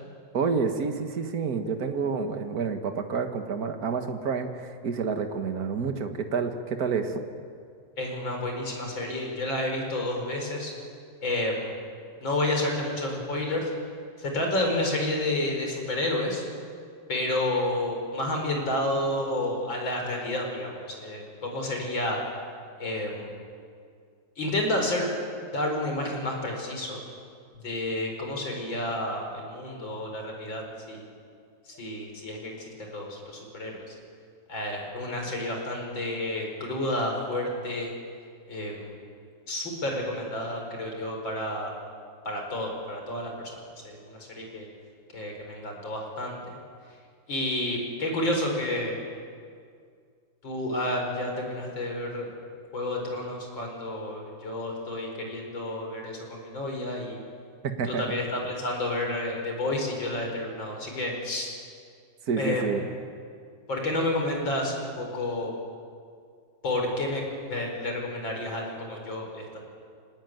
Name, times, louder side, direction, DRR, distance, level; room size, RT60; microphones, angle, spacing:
voice 1, 0.3-7.2 57.8-58.0 62.3-62.9, right 5 dB, 55° right, 6 dB, 2.0 m, -29 dB
voice 2, 8.0-10.7 11.2-11.7 12.2-13.7 14.2-16.4 17.1-22.2 22.8-23.4 24.4-27.0 27.6-30.6 30.9-31.1 31.7-32.5 32.8-33.9 34.5-37.9 38.5-38.9 39.5-41.7 42.2-43.3 43.8-44.7 45.1-46.6 47.3-49.0 50.4-52.3 52.7-57.2 57.8-61.5 62.4-62.7 63.7-65.5 66.6-69.6, left 1 dB, 85° left, 1 dB, 5.5 m, -30 dB
25.5 x 19.0 x 9.3 m, 2.2 s
omnidirectional pair, 2.0 m